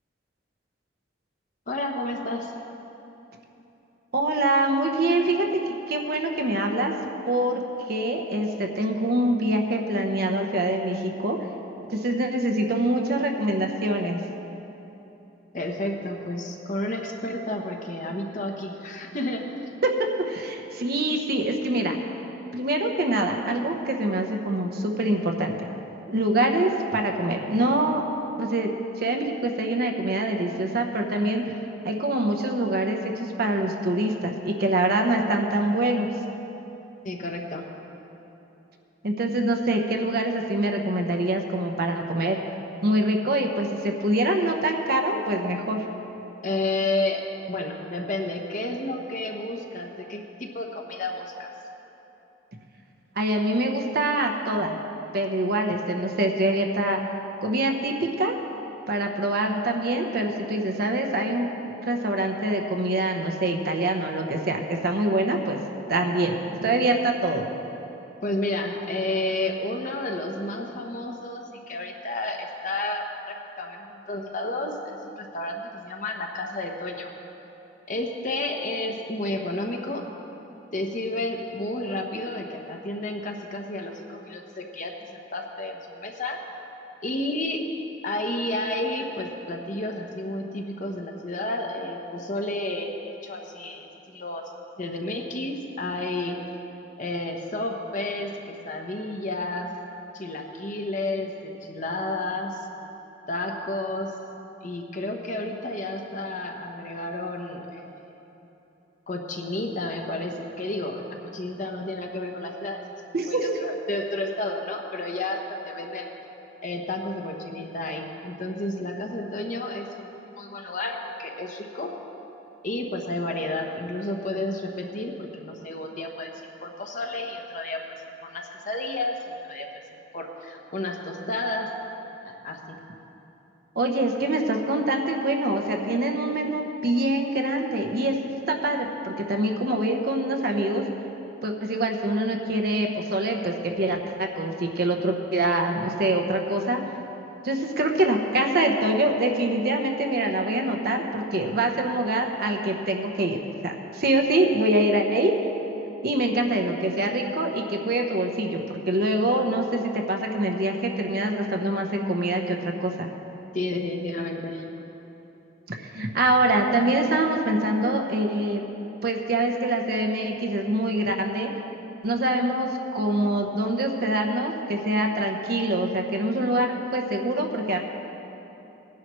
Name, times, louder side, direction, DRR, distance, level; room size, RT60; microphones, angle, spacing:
voice 1, 1.7-2.5 15.5-19.4 37.0-37.6 46.4-51.5 68.2-77.1 77.9-80.0 80.7-86.4 87.0-87.6 88.0-94.4 94.8-96.4 97.0-99.7 100.1-102.5 103.3-104.1 104.6-108.2 109.1-116.1 116.6-121.9 122.6-127.8 128.2-129.7 130.1-131.7 132.2-132.8 163.5-164.6, left 2 dB, 45° left, 2 dB, 1.1 m, -31 dB
voice 2, 4.1-5.6 5.9-6.9 7.3-11.4 11.9-14.2 19.8-19.9 20.3-22.0 22.5-25.5 26.1-28.0 28.4-28.7 29.0-31.4 31.8-36.1 39.0-42.4 42.8-45.8 53.2-54.8 55.1-57.0 57.4-58.4 58.9-65.6 65.9-67.5 113.1-113.6 133.8-138.2 138.5-140.8 141.4-146.8 147.4-155.3 156.0-163.1 165.7-168.6 169.0-171.5 172.0-177.8, right 1 dB, 60° right, 3 dB, 0.9 m, -25 dB
18.5 x 10.5 x 3.2 m, 3.0 s
head